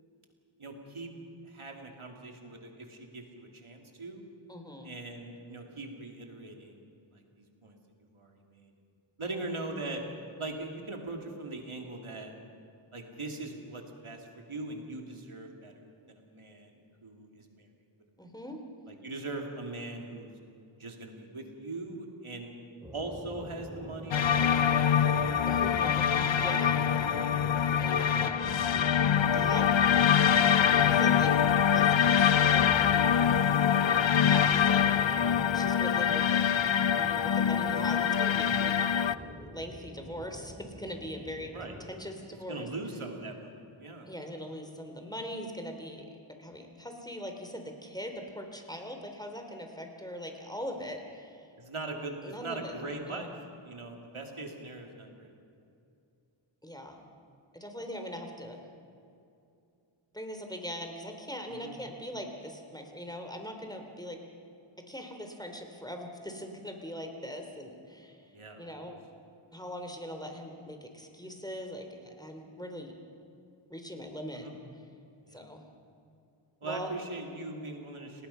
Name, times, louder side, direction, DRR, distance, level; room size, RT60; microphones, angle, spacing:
voice 1, 0.6-1.1 1.4-4.2 4.8-6.8 7.1-7.8 8.1-8.7 9.2-10.0 10.4-12.3 12.9-17.7 18.9-20.3 20.8-22.5 22.9-25.8 41.5-41.7 42.5-44.1 51.6-53.3 53.6-55.3 61.5-61.8 68.3-68.9 74.3-74.6 75.2-75.5 76.6-78.3, right 2 dB, 85° right, 2 dB, 2.6 m, -41 dB
voice 2, 4.5-4.9 18.2-18.6 25.4-26.1 26.4-26.8 27.8-28.6 29.3-29.8 30.3-31.3 31.7-33.0 34.1-35.0 35.5-36.5 37.0-38.8 39.4-41.5 41.9-42.7 44.1-46.1 46.4-51.5 52.2-52.8 53.1-53.3 56.6-57.0 57.5-58.6 60.1-64.2 64.9-68.2 68.6-69.0 69.5-73.0 73.7-74.5 75.3-75.6 76.6-76.9, equal, 10° left, 4 dB, 3.3 m, -41 dB
sound 1, 22.8-42.0, equal, 10° right, 3.0 m, -45 dB
sound 2, 24.1-39.2, left 8 dB, 65° left, 0.7 m, -24 dB
29.5 x 18.5 x 5.7 m, 2.6 s
wide cardioid pair, 40°, 48 cm